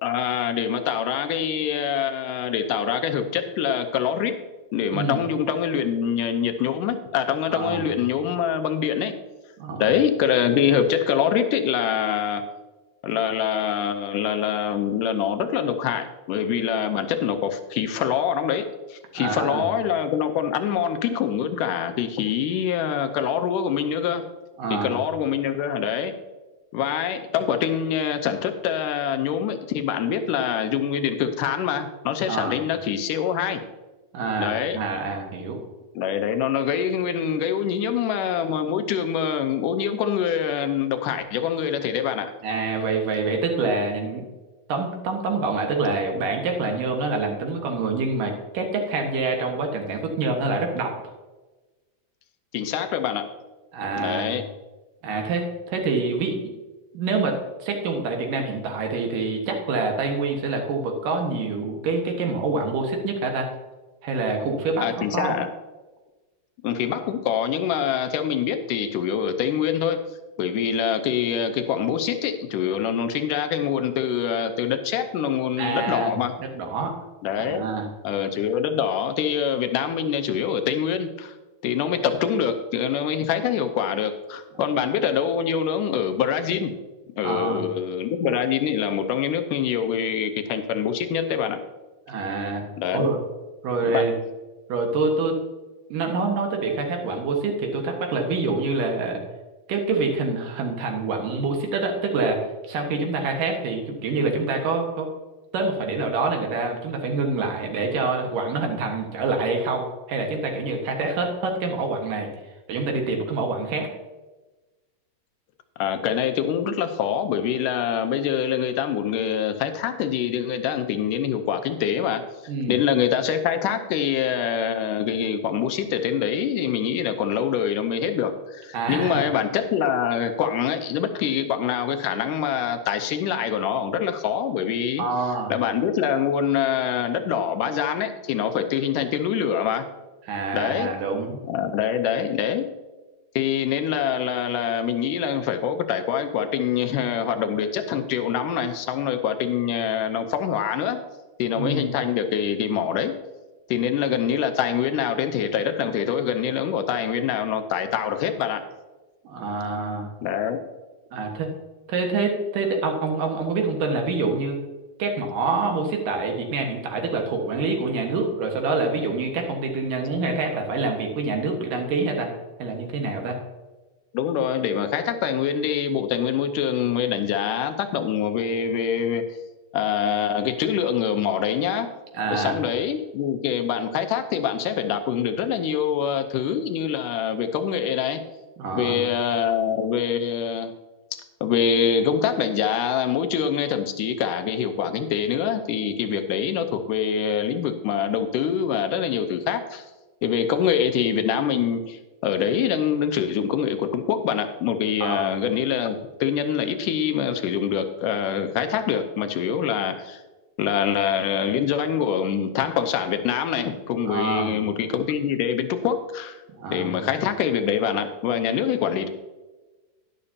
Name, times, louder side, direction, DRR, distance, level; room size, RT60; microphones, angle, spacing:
voice 1, 0.0-4.4 4.7-9.1 9.8-12.4 13.0-24.2 24.7-26.1 26.7-33.6 34.4-34.8 36.0-42.3 52.5-53.3 54.0-54.4 64.8-65.5 66.6-70.0 70.4-76.3 77.2-77.6 78.0-81.4 81.6-86.7 87.2-91.6 92.8-93.1 93.9-94.0 115.8-122.2 122.7-135.0 135.5-139.9 140.5-140.9 141.5-142.7 143.4-151.0 151.4-153.1 153.7-158.6 160.2-160.6 174.1-179.2 179.7-181.9 182.3-188.2 188.7-190.7 191.1-199.8 200.2-210.2 210.6-216.4 216.7-219.1, left 9 dB, 75° left, 7 dB, 2.2 m, -24 dB
voice 2, 7.5-7.9 9.6-10.0 19.2-19.7 24.6-25.0 32.3-32.6 34.1-35.6 42.4-44.2 44.7-51.0 53.7-54.4 55.0-56.4 56.9-63.5 64.0-65.4 75.6-76.9 77.4-77.9 87.2-87.7 92.1-92.6 92.9-93.2 93.6-94.1 94.7-95.4 95.9-99.2 99.7-105.1 105.5-112.3 112.7-113.9 122.5-122.8 128.7-129.2 135.0-135.5 140.3-141.4 151.5-151.9 159.2-160.1 161.1-161.5 161.9-164.6 165.0-172.3 172.6-173.4 182.1-182.6 188.6-189.0 205.0-205.5 214.1-214.7 216.6-217.1, right 3 dB, 70° right, 2 dB, 3.0 m, -26 dB
12.0 x 11.0 x 2.8 m, 1.2 s
omnidirectional pair, 4.1 m